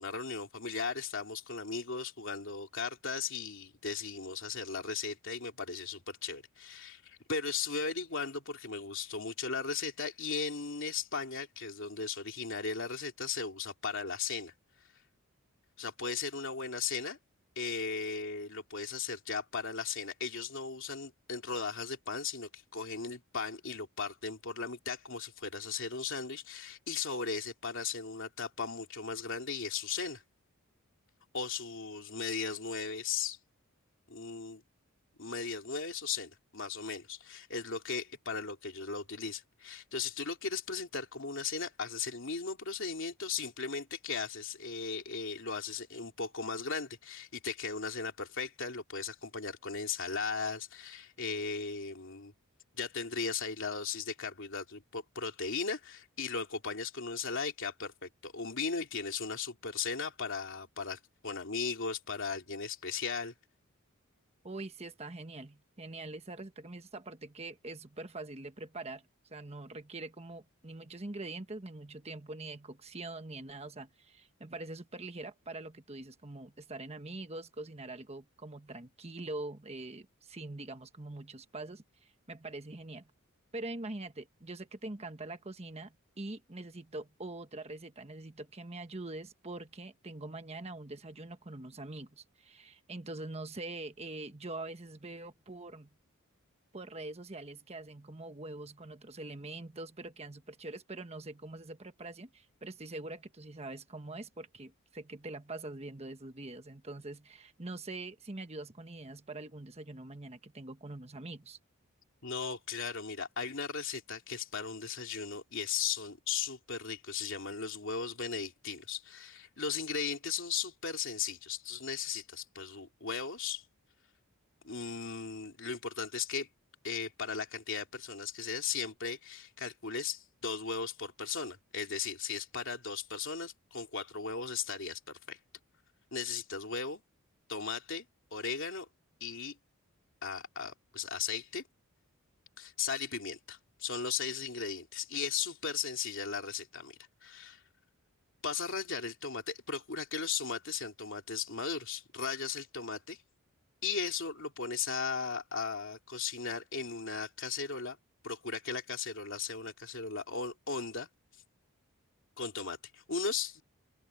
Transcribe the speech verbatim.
una reunión familiar, estábamos con amigos jugando cartas y decidimos hacer la receta y me parece súper chévere. Pero estuve averiguando porque me gustó mucho la receta y en España, que es donde es originaria la receta, se usa para la cena. O sea, puede ser una buena cena, eh, lo puedes hacer ya para la cena. Ellos no usan en rodajas de pan, sino que cogen el pan y lo parten por la mitad como si fueras a hacer un sándwich y sobre ese pan hacen una tapa mucho más grande y es su cena. O sus medias nueves, mm, medias nueves o cena, más o menos. Es lo que, para lo que ellos la utilizan. Entonces, si tú lo quieres presentar como una cena, haces el mismo procedimiento, simplemente que haces, eh, eh, lo haces un poco más grande y te queda una cena perfecta. Lo puedes acompañar con ensaladas, eh, ya tendrías ahí la dosis de carbohidrato y po- proteína y lo acompañas con una ensalada y queda perfecto. Un vino y tienes una super cena para, para con amigos, para alguien especial. Uy, sí, está genial. Genial esa receta que me dices, aparte que es súper fácil de preparar, o sea, no requiere como ni muchos ingredientes, ni mucho tiempo, ni de cocción, ni de nada, o sea, me parece súper ligera para lo que tú dices, como estar en amigos, cocinar algo como tranquilo, eh, sin, digamos, como muchos pasos, me parece genial. Pero imagínate, yo sé que te encanta la cocina y necesito otra receta, necesito que me ayudes porque tengo mañana un desayuno con unos amigos. Entonces, no sé, eh, yo a veces veo por, por redes sociales que hacen como huevos con otros elementos, pero quedan súper chéveres, pero no sé cómo es esa preparación, pero estoy segura que tú sí sabes cómo es porque sé que te la pasas viendo esos videos. Entonces, no sé si me ayudas con ideas para algún desayuno mañana que tengo con unos amigos. No, claro, mira, hay una receta que es para un desayuno y es, son súper ricos, se llaman los huevos benedictinos. Los ingredientes son súper sencillos, tú necesitas pues hu- huevos, mm, lo importante es que eh, para la cantidad de personas que sea, siempre calcules dos huevos por persona, es decir, si es para dos personas, con cuatro huevos estarías perfecto. Necesitas huevo, tomate, orégano y a- a- pues, aceite, sal y pimienta. Son los seis ingredientes. Y es súper sencilla la receta, mira. Vas a rallar el tomate. Procura que los tomates sean tomates maduros. Rayas el tomate y eso lo pones a, a cocinar en una cacerola. Procura que la cacerola sea una cacerola hon- honda con tomate. Unos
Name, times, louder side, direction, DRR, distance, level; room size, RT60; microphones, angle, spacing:
voice 1, 0.0-14.5 15.8-17.2 17.6-30.2 31.3-33.4 34.1-34.6 35.2-52.3 52.8-63.3 112.2-123.6 124.6-126.5 126.8-135.0 135.3-135.4 136.1-137.0 137.5-138.0 138.3-138.9 139.2-139.6 140.2-141.6 142.6-146.9 147.2-147.6 148.4-153.2 153.8-158.0 158.2-161.1 162.4-163.6, left 5 dB, 60° left, 3.2 m, -37 dB
voice 2, 64.4-83.1 83.5-95.9 96.7-111.6, right 2 dB, 30° right, 1.3 m, -44 dB
open air
head